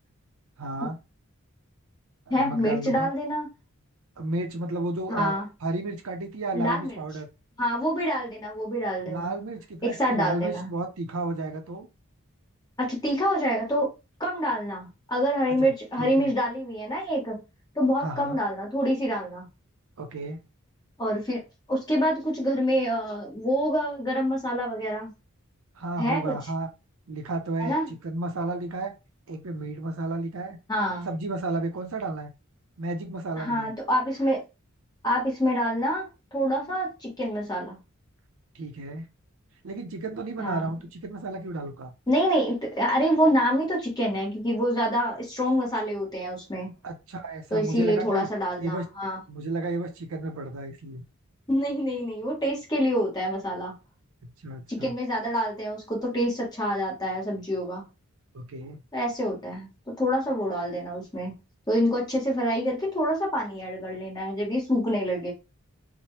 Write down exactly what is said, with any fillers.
हाँ। है, पकड़ा मिर्च तो डाल हूँ। देना। अब मिर्च मतलब वो जो अ, हाँ, हरी मिर्च काटी थी या लाल लाल मिर्च मिर्च। पाउडर? हाँ, वो भी डाल देना, वो भी डाल देना। लाल मिर्च कितना, एक साथ क्योंकि डाल लाल मिर्च देना। बहुत तीखा हो जाएगा तो। अच्छा, तीखा हो जाएगा तो कम डालना। अगर हरी अच्छा मिर्च हरी ठीक है। मिर्च डाली हुई है ना एक, तो हाँ बहुत कम हाँ। डालना, थोड़ी सी डालना। ओके। और फिर उसके बाद कुछ घर में अ, वो होगा, गरम मसाला वगैरह। हाँ है होगा, कुछ? हाँ। लिखा तो है है, ना? चिकन मसाला लिखा है, एक पे मीट मसाला लिखा है। हाँ। सब्जी मसाला भी कौन सा डालना है? मैजिक मसाला भी हाँ, है। तो आप इसमें आप इसमें डालना थोड़ा सा चिकन मसाला। ठीक है, लेकिन चिकन तो नहीं बना रहा हूँ तो हाँ। चिकन मसाला क्यों डालूंगा? नहीं नहीं, तो- अरे वो नाम ही तो चिकन है, क्योंकि वो ज्यादा स्ट्रॉन्ग मसाले होते हैं उसमें। अच्छा तो ऐसा, मुझे इसीलिए लगा थोड़ा शायद सा ये डालना। बस, हाँ। मुझे लगा ये बस चिकन में पड़ता है इसलिए। नहीं नहीं नहीं, वो टेस्ट के लिए होता है मसाला। अच्छा अच्छा। चिकन में ज्यादा डालते हैं उसको, तो टेस्ट अच्छा आ जाता है सब्जियों का। ओके। तो ऐसे होता है, तो थोड़ा सा वो डाल देना उसमें। तो इनको अच्छे से फ्राई करके थोड़ा सा पानी ऐड कर लेना है जब ये सूखने लगे।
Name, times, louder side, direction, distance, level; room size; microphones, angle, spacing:
voice 1, 0.6-1.0 2.3-3.1 4.2-5.3 5.6-7.3 9.0-11.9 15.5-15.7 16.0-16.3 18.0-18.4 20.0-20.4 25.8-26.7 27.1-28.9 29.3-30.6 31.0-32.3 32.8-33.7 38.5-39.1 39.6-41.9 46.8-48.3 48.6-48.9 49.3-51.0 54.4-54.9 58.3-58.8, right 2 dB, 70° right, 0.6 m, -32 dB
voice 2, 2.3-3.5 5.1-5.5 6.5-7.0 7.6-9.3 9.8-10.7 12.8-13.9 14.2-17.4 17.7-19.5 21.0-21.4 21.7-25.1 26.0-26.4 27.6-27.9 30.7-31.1 33.4-34.4 35.0-37.8 40.4-40.7 42.1-46.7 47.5-49.2 51.5-53.7 54.7-57.9 58.9-61.4 61.7-65.3, equal, 20° left, 1.2 m, -26 dB
2.9 x 2.1 x 3.1 m
head